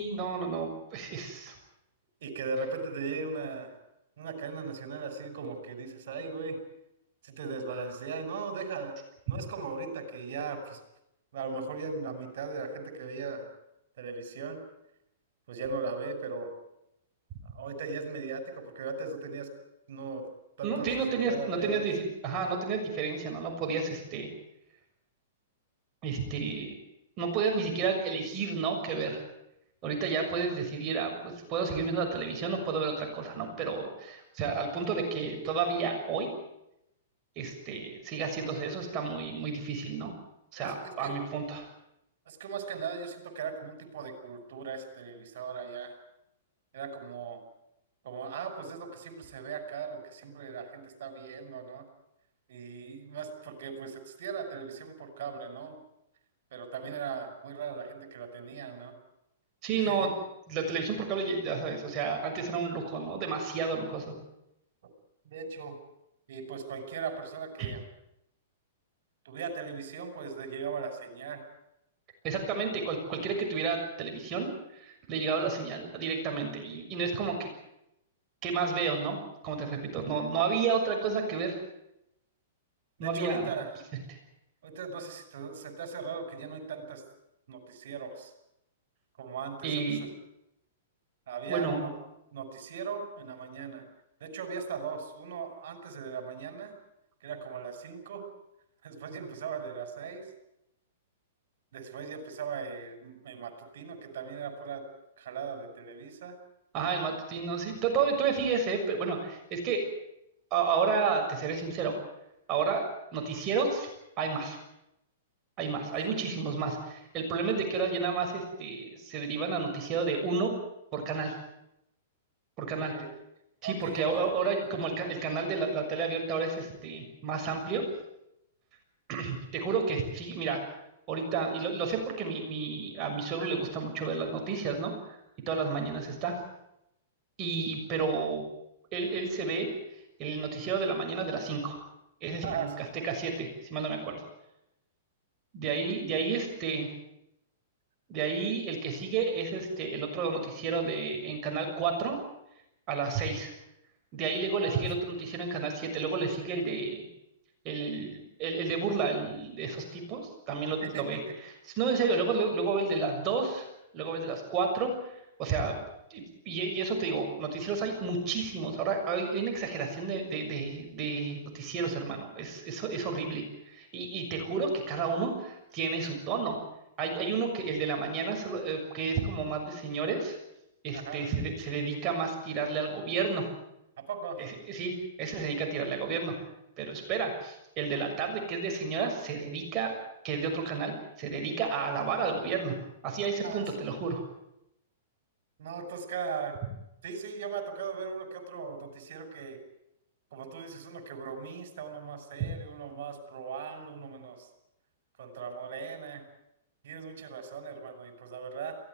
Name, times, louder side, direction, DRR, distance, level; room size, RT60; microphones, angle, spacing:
voice 1, 0.0-1.5 20.6-24.3 26.0-26.8 27.2-29.2 29.8-36.3 37.4-40.1 40.5-41.7 59.6-60.2 60.5-64.1 67.6-67.7 72.2-77.5 78.4-79.2 79.4-81.6 83.0-83.5 84.1-84.2 89.6-90.0 91.5-91.8 106.7-109.8 110.5-112.0 112.5-112.9 113.1-113.9 114.2-114.6 115.6-120.5 120.9-121.4 122.6-122.9 123.6-127.8 129.1-130.6 131.1-135.2 135.5-136.4 137.4-138.4 138.9-139.7 140.2-141.8 142.2-144.2 145.5-146.9 148.1-152.2 152.9-153.5 154.1-157.1 157.6-163.7 163.9-165.1 165.4-165.8 166.1-176.6 177.0-180.4 180.8-183.4 184.4-184.9 185.2-186.4 186.8-189.9 190.2-190.9 191.2-192.7 193.0-194.2, right 5 dB, 35° right, 3 dB, 6.6 m, -31 dB
voice 2, 2.2-3.8 4.2-6.6 7.2-8.9 9.3-10.8 11.3-13.5 14.0-14.6 15.5-16.5 17.5-18.4 18.7-19.5 19.9-20.2 20.6-21.9 40.6-41.1 42.3-45.9 46.7-47.4 48.0-51.8 52.5-55.8 56.5-58.9 59.8-60.1 65.3-65.8 66.3-67.8 69.2-71.4 80.1-80.3 83.0-83.7 84.6-87.0 87.5-88.3 89.2-90.0 91.3-91.9 92.3-93.8 94.2-96.7 97.2-98.3 98.8-100.2 101.7-104.8 105.2-106.4 116.0-116.1 122.7-123.1 123.6-124.0 124.6-124.7 142.4-142.8 154.6-154.8 160.8-161.0 180.9-181.2 184.0-184.4 193.4-193.8 195.6-196.6 197.0-199.6 200.3-204.5 205.2-206.2 206.8-208.8, right 5 dB, 65° right, 7 dB, 6.2 m, -38 dB
23.0 x 17.5 x 9.5 m, 0.84 s
hypercardioid pair, 135°, 0 cm